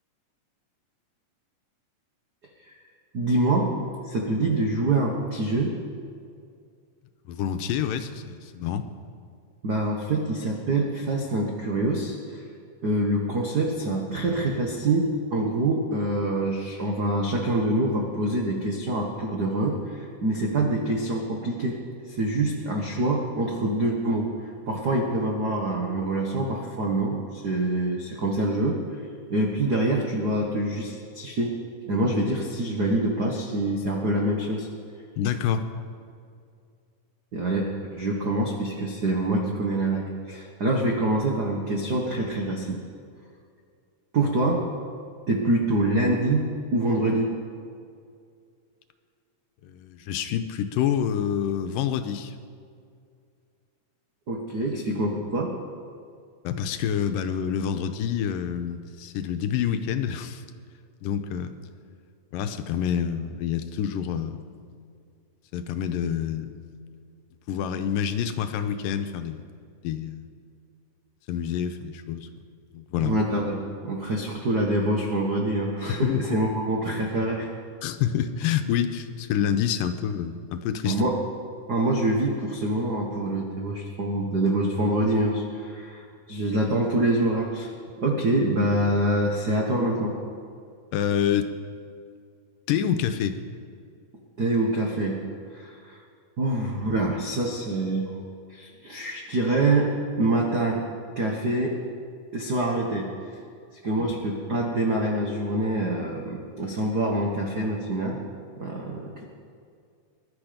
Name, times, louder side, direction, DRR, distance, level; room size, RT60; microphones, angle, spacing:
voice 1, 3.1-3.7 4.0-5.7 9.6-12.4 12.8-21.8 22.1-28.8 29.3-31.5 31.9-34.7 37.3-42.8 44.1-44.6 45.3-47.3 54.3-55.5 73.0-77.5 80.9-81.2 81.7-87.7 88.0-90.1 94.4-95.2 95.5-96.0 96.4-98.1 98.5-99.9 100.2-100.8 101.2-101.8 102.3-103.1 103.8-108.2 108.6-109.2, right 2 dB, 85° right, 0 dB, 0.8 m, -25 dB
voice 2, 7.3-8.9 35.2-35.6 49.6-52.3 56.4-60.4 61.0-61.5 62.3-64.4 65.5-66.6 67.5-69.4 69.8-70.3 71.3-72.3 72.7-73.2 75.9-76.2 77.8-81.0 90.9-91.5 92.7-93.4, left 9 dB, 85° left, 9 dB, 2.4 m, -27 dB
21.0 x 11.5 x 5.1 m, 2.3 s
omnidirectional pair, 3.9 m